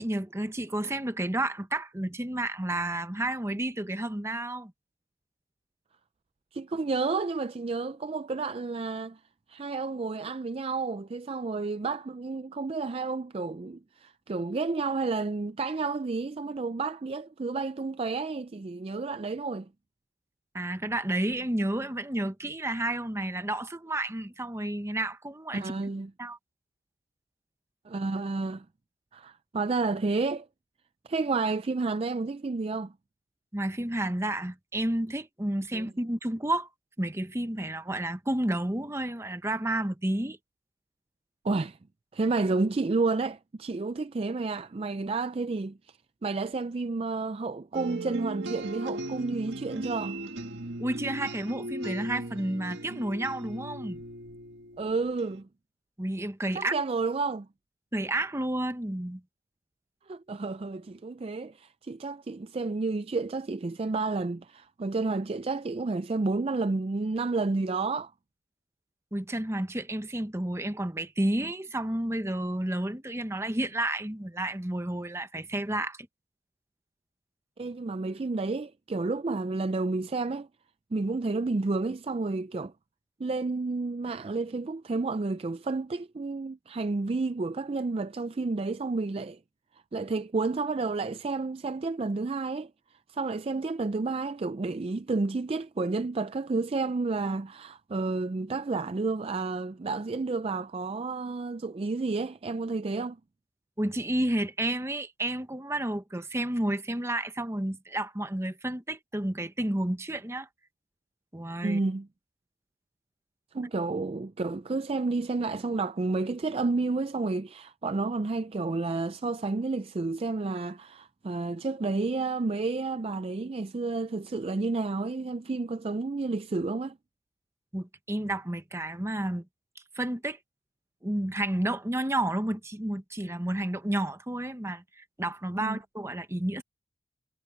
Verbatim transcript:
nhớ chị có xem được cái đoạn cắt ở trên mạng là hai ông ấy đi từ cái hầm ra không? Chị không nhớ nhưng mà chị nhớ có một cái đoạn là hai ông ngồi ăn với nhau, thế xong rồi bắt, không biết là hai ông kiểu kiểu ghét nhau hay là cãi nhau cái gì, xong bắt đầu bát đĩa các thứ bay tung tóe ấy. Chị chỉ nhớ cái đoạn đấy thôi. À cái đoạn đấy em nhớ, em vẫn nhớ kỹ là hai ông này là đọ sức mạnh, xong rồi ngày nào cũng gọi là chửi À, nhau. à, hóa ra là thế. Thế ngoài phim Hàn ra em còn thích phim gì không? Ngoài phim Hàn dạ em thích ừ, xem Ừ. phim Trung Quốc, mấy cái phim phải là gọi là cung đấu, hơi gọi là drama một tí. Ôi, thế mày giống chị luôn đấy. Chị cũng thích thế mày ạ. Mày đã thế thì mày đã xem phim ờ, Hậu cung甄嬛truyện với Hậu cung như ý chuyện chưa? Ui chia hai cái bộ phim đấy là hai phần mà tiếp nối nhau đúng không? Ừ, Ui em cày chắc ác, xem rồi đúng không? cày ác luôn. Ờ, chị cũng thế. Chị chắc chị xem như ý chuyện chắc chị phải xem ba lần. Còn甄嬛truyện chắc chị cũng phải xem bốn năm lần, năm lần gì đó. Ui甄Hoàn Truyện em xem từ hồi em còn bé tí ấy, xong bây giờ lớn tự nhiên nó lại hiện lại, lại bồi hồi lại phải xem lại. Ê, nhưng mà mấy phim đấy ấy, kiểu lúc mà lần đầu mình xem ấy, mình cũng thấy nó bình thường ấy, xong rồi kiểu lên mạng, lên Facebook thấy mọi người kiểu phân tích hành vi của các nhân vật trong phim đấy, xong mình lại lại thấy cuốn, xong bắt đầu lại xem xem tiếp lần thứ hai ấy, xong lại xem tiếp lần thứ ba ấy, kiểu để ý từng chi tiết của nhân vật các thứ, xem là ờ, tác giả đưa à, đạo diễn đưa vào có dụng ý gì ấy, em có thấy thế không? Ui chị y hệt em ấy, em cũng bắt đầu kiểu xem ngồi xem lại xong rồi đọc mọi người phân tích từng cái tình huống chuyện nhá. Ừ. Ui, Xong kiểu kiểu cứ xem đi xem lại, xong đọc mấy cái thuyết âm mưu ấy, xong rồi bọn nó còn hay kiểu là so sánh cái lịch sử xem là ờ, trước đấy ờ, mấy bà đấy ngày xưa thật sự là như nào ấy, xem phim có giống như lịch sử không ấy. ui, em đọc mấy cái mà phân tích ừ, hành động nho nhỏ thôi, một chỉ, một chỉ là một hành động nhỏ thôi ấy, mà đọc nó bao Ừ. nhiêu gọi là ý nghĩa.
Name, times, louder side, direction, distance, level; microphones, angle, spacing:
voice 1, 0.0-4.7 20.5-25.7 26.2-26.4 33.5-36.7 37.0-40.4 50.8-54.0 56.0-56.7 57.9-59.2 69.1-76.1 103.8-110.5 111.3-111.8 127.7-129.4 129.9-130.4 131.0-136.6, right 1 dB, 15° right, 1.0 m, -31 dB
voice 2, 6.5-9.2 9.5-19.7 25.5-26.1 27.9-28.7 29.1-30.5 31.1-32.9 35.7-35.9 41.4-41.8 42.1-45.8 46.2-50.2 54.8-55.5 56.5-57.5 60.1-68.1 77.6-80.5 80.9-82.7 83.2-89.4 89.9-92.7 93.1-103.2 111.6-112.1 113.5-127.0 135.6-135.8, right 3 dB, 35° right, 0.4 m, -30 dB
sound 1, 47.7-55.3, right 1 dB, 80° right, 1.8 m, -38 dB
head